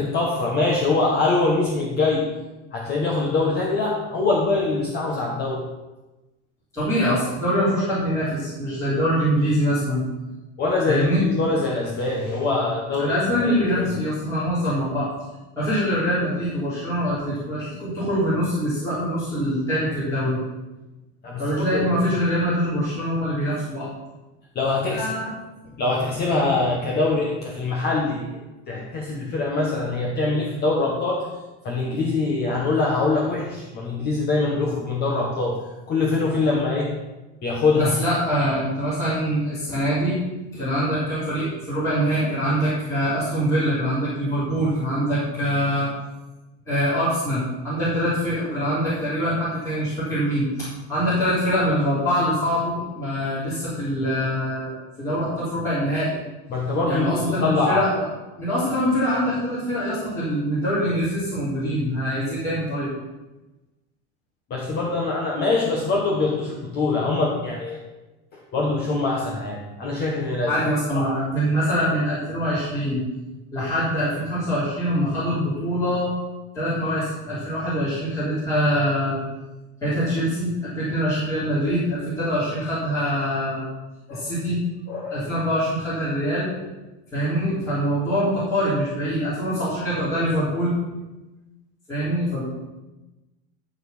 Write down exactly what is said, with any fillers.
الطفره ماشي، هو هل هو الموسم الجاي هتلاقيه بياخد الدوري تاني؟ لا، هو البايرن اللي استحوذ على الدوري. طبيعي، اصل الدوري ما فيهوش حد ينافس، مش زي الدوري الانجليزي مثلا، ولا زي الانجليزي ولا زي الاسباني. هو الدوري الاسباني اللي بينافس فيه اصلا هنهزر مع بعض، ما فيش غير ريال مدريد وبرشلونه واتلتيكو. اتلتيكو بتخرج في النص من السباق في النص الثاني في الدوري، فبتلاقي ما فيش غير ريال مدريد وبرشلونه هم اللي بينافسوا بعض. لو هتحسب لو هتحسبها كدوري في المحلي، تحسب الفرقه مثلا هي بتعمل ايه في دوري الابطال، فالانجليزي هنقول لك هقول لك وحش. ما الانجليزي دايما بيخرج من دوري الابطال كل فين وفين لما ايه بياخدها. بس لا، آه انت مثلا السنه دي كان عندك كام فريق في الربع النهائي؟ كان عندك آه استون فيلا، كان عندك ليفربول، كان عندك آه آه ارسنال، عندك ثلاث فرق، وكان عندك تقريبا حد تاني مش فاكر مين. عندك ثلاث فرق من الاربعه اللي صعدوا آه لسه في في دوري الابطال في ربع النهائي. ما انت برضه يعني من اصل ثمان فرق من اصل ثمان فرق عندك ثلاث فرق يا اسطى من الدوري الانجليزي لسه موجودين، هيزيد تاني طيب. بس برضه انا ماشي، بس برضه بياخدوش البطوله هم، يعني برضه مش هم احسن حاجه. انا شايف ان عادي، مثلا من مثلا من ألفين وعشرين لحد ألفين وخمسة وعشرين هم خدوا البطوله ثلاث مواسم. ألفين وواحد وعشرين خدتها خدتها تشيلسي، ألفين واثنين وعشرين ريال مدريد، ألفين وثلاثة وعشرين خدها السيتي، ألفين وأربعة وعشرين خدها الريال. فاهمني؟ فالموضوع متقارب مش بعيد. ألفين وتسعتاشر كانت واخدها ليفربول. فاهمني؟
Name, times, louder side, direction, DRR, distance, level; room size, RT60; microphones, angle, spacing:
voice 1, 0.0-2.4 2.7-5.6 10.6-13.9 21.2-22.0 24.5-25.1 25.8-28.4 28.7-31.3 31.6-37.0 37.4-37.9 56.5-57.8 64.5-67.8 68.5-70.6 70.9-71.1 84.1-84.3 84.9-85.2, left 3 dB, 25° left, -2 dB, 1.3 m, -23 dB
voice 2, 6.7-10.0 10.9-11.2 13.0-15.1 15.6-20.4 21.4-23.9 24.9-25.3 37.7-40.2 40.5-45.9 46.7-56.2 56.9-58.1 58.4-62.9 70.5-73.0 73.5-76.1 76.5-79.2 79.8-83.6 84.1-84.6 85.1-86.5 87.1-90.8 91.9-92.4, equal, 10° left, -13 dB, 3.6 m, -24 dB
12.5 x 4.3 x 7.2 m, 1.1 s
cardioid pair, 170°, 35 cm